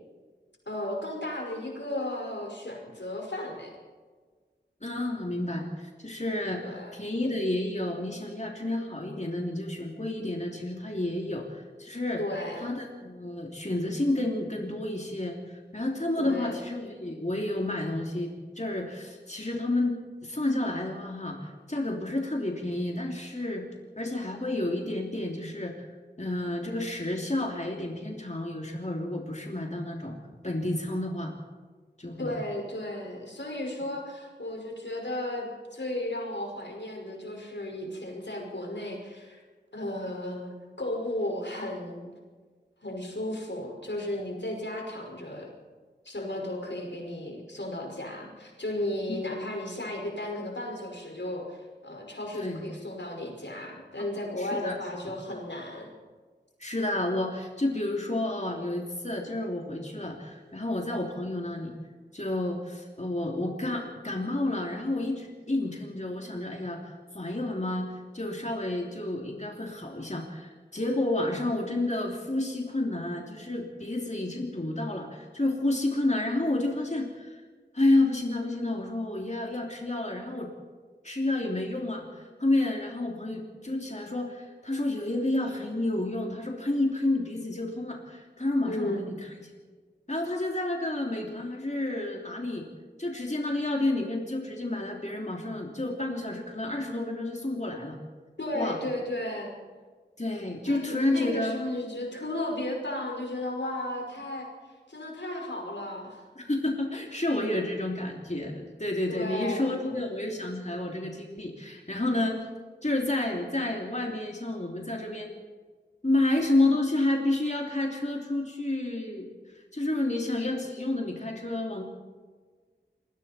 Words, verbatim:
呃，更大的一个选择范围。啊，我明白，就是对。便宜的也有，你想要质量好一点的，你就选贵一点的，其实它也有，就是它的对。呃选择性更更多一些。然后特步的话，其实我对。也我也有买东西，这儿其实他们算下来的话，哈，价格不是特别便宜，但是而且还会有一点点就是，嗯、这个时效还有点偏长，有时候如果不是买到那种本地仓的话，就会。对对，所以说，我就觉得最让我怀念的就是以前在国内，呃，购物很很舒服，就是你在家躺着，什么都可以给你送到家，就你哪怕你下一个单，可能半个小时就，呃，超市就可以对。送到你家，但在国是的，外的话就很难。是的，我就比如说哦，有一次就是我回去了，然后我在我朋友那里，就呃我我感感冒了，然后我一直硬撑着，我想着哎呀缓一缓嘛，就稍微就应该会好一下。结果晚上我真的呼吸困难，就是鼻子已经堵到了，就是呼吸困难，然后我就发现，哎呀不行了不行了，我说我要要吃药了，然后我吃药也没用啊。后面，然后我朋友揪起来说，他说有一个药很有用，他说喷一喷你鼻子就通了，他说马上我给你嗯。看一下，然后他就在那个美团还是哪里，就直接那个药店里面就直接买了，别人马上就半个小时，可能二十多分钟就送过来了，哇，对对对。对，就突然觉得。那个时候就觉得特别棒，就觉得哇，太真的太好了。是我有这种感觉，对对对，你一说这对。个，我又想起来我这个经历。然后呢，就是在在外面，像我们在这边买什么东西，还必须要开车出去，就是你想要急用的，你开车往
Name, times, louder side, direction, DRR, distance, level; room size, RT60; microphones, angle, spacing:
voice 1, 0.7-3.7 6.6-7.0 12.2-12.7 16.2-16.6 32.2-39.4 39.7-42.1 42.8-45.5 46.0-55.9 88.6-89.1 98.4-99.6 100.6-104.5 104.9-106.3 109.1-110.1, left 1 dB, 90° left, 1 dB, 5.4 m, -34 dB
voice 2, 4.8-6.6 6.9-12.2 12.6-23.6 24.0-25.9 26.2-30.2 30.4-31.3 32.0-32.4 49.1-49.2 52.3-52.6 54.4-54.8 56.6-61.8 62.1-77.4 77.7-80.5 81.0-89.5 90.1-92.7 93.0-98.0 98.5-98.8 100.2-101.6 106.4-112.5 112.8-115.3 116.0-119.3 119.5-121.8, left 2 dB, 40° left, 0 dB, 3.1 m, -30 dB
27.0 x 21.5 x 4.4 m, 1.5 s
wide cardioid pair, 45°, 18 cm